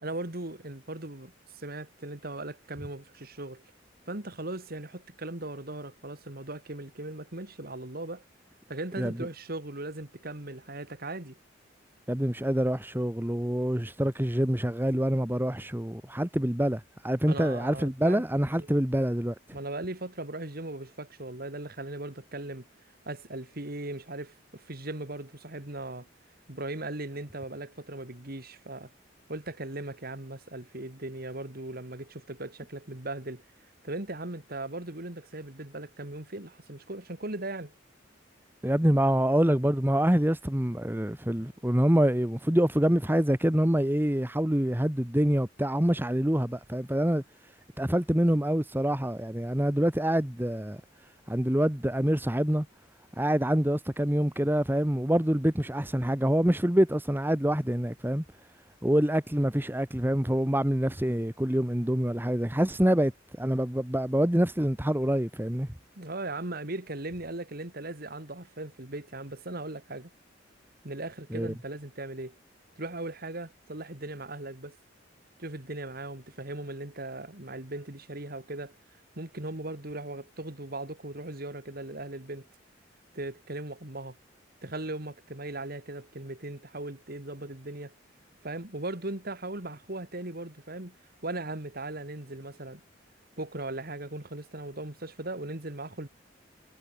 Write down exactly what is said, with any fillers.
انا برضو ال- برضو سمعت ان انت بقالك كام يوم ما بتروحش الشغل، فانت خلاص يعني حط الكلام ده ورا ظهرك، خلاص الموضوع كمل كمل، ما كملش يبقى على الله بقى. لكن انت يا لازم تروح ابني الشغل ولازم تكمل حياتك عادي. يا ابني مش قادر اروح شغل، واشتراك الجيم شغال وانا ما بروحش، وحالتي بالبلة. عارف ما انت، عارف انا فاهم. البلة، انا حالتي بالبلة دلوقتي. ما انا بقالي فتره بروح الجيم وما بشوفكش والله، ده اللي خلاني برضو اتكلم اسال في ايه مش عارف. في الجيم برضو صاحبنا ابراهيم قال لي ان انت بقالك فتره ما بتجيش، فقلت اكلمك يا عم اسال في ايه الدنيا برضو. لما جيت شفتك دلوقتي شكلك متبهدل. طب انت يا عم انت برضو بيقول انك سايب البيت بقالك كام يوم، في ايه اللي حصل؟ مش كل عشان كل ده يعني. يا ابني ما هو اقول لك برضو، ما هو اهلي يا اسطى م- في ال... وان هم المفروض يقفوا جنبي في حاجه زي كده، ان هم ايه يحاولوا يهدوا الدنيا وبتاع، هم شعللوها بقى فاهم. فانا اتقفلت منهم قوي الصراحه. يعني انا دلوقتي قاعد آه، عند الواد امير صاحبنا، قاعد عنده يا اسطى كام يوم كده فاهم. وبرضو البيت مش احسن حاجه، هو مش في البيت اصلا، قاعد لوحدي هناك فاهم. والاكل ما فيش اكل فاهم. فبقوم بعمل لنفسي كل يوم اندومي ولا حاجه زي، حاسس ان انا بقيت انا ب... ب... ب... بودي نفسي الانتحار قريب فاهمني. اه يا عم امير كلمني قال لك ان انت لازق عنده حرفيا في البيت يا عم. بس انا هقول لك حاجه، من الاخر كده إيه. انت لازم تعمل ايه؟ تروح اول حاجه تصلح الدنيا مع اهلك بس، تشوف الدنيا معاهم تفهمهم اللي انت مع البنت دي شاريها وكده. ممكن هم برضو يروحوا واخد- تاخدوا بعضكم وتروحوا زياره كده لاهل البنت، ت- تتكلموا مع امها، تخلي امك تميل عليها كده بكلمتين، تحاول ت- ايه تظبط الدنيا. فاهم؟ وبرضو انت حاول مع اخوها تاني برضو فاهم. وانا يا عم تعالى ننزل مثلا بكره ولا حاجه، اكون خلصت انا موضوع المستشفى ده وننزل مع اخو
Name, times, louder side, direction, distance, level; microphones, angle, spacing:
voice 1, 0.0-3.6 4.1-8.2 8.7-11.4 17.3-18.2 18.5-18.7 19.5-22.7 23.1-26.1 26.5-28.9 29.3-33.4 33.8-37.7 66.0-70.1 70.8-72.4 72.8-74.8 75.4-78.8 79.2-82.5 83.1-84.2 84.6-87.9 88.4-91.0 91.2-92.8 93.4-96.1, right 2 dB, 50° right, 2.8 m, -38 dB
voice 2, 12.1-19.3 38.6-47.2 47.8-50.8 51.3-52.7 53.2-58.2 58.8-63.1 63.4-65.7 71.3-71.5, equal, 10° right, 1.5 m, -26 dB
head